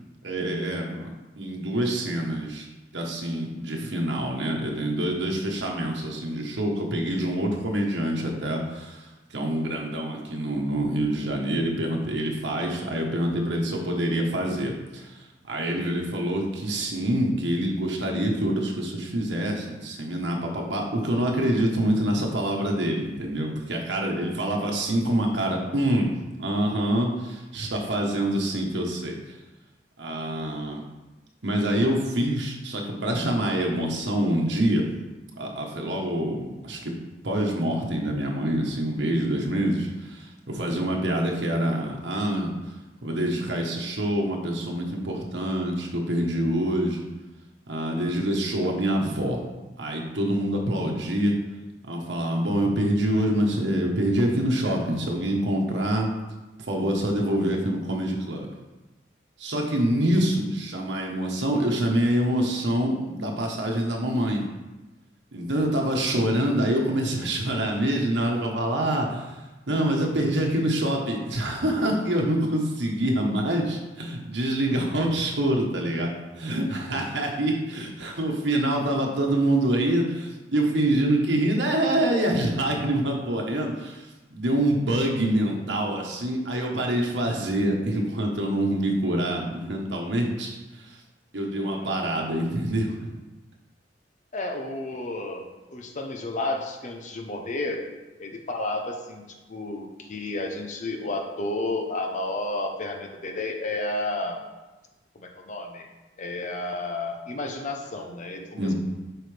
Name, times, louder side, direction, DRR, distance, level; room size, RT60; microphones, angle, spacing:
voice 1, 0.2-1.1 1.4-2.7 2.9-26.1 26.4-29.4 30.0-30.8 31.4-34.9 35.4-36.9 37.2-42.5 43.0-47.1 47.7-49.4 49.8-51.4 51.9-56.1 56.6-58.5 59.4-64.4 65.3-69.4 69.7-76.1 76.4-91.0 91.3-92.9 108.6-108.7, right 1 dB, 80° right, 0 dB, 1.1 m, -26 dB
voice 2, 91.6-91.9 94.3-95.5 95.7-97.8 98.2-104.4 105.1-105.9 106.2-108.7, left 2 dB, 45° left, 3 dB, 0.7 m, -31 dB
8.1 x 4.7 x 3.3 m, 1.1 s
head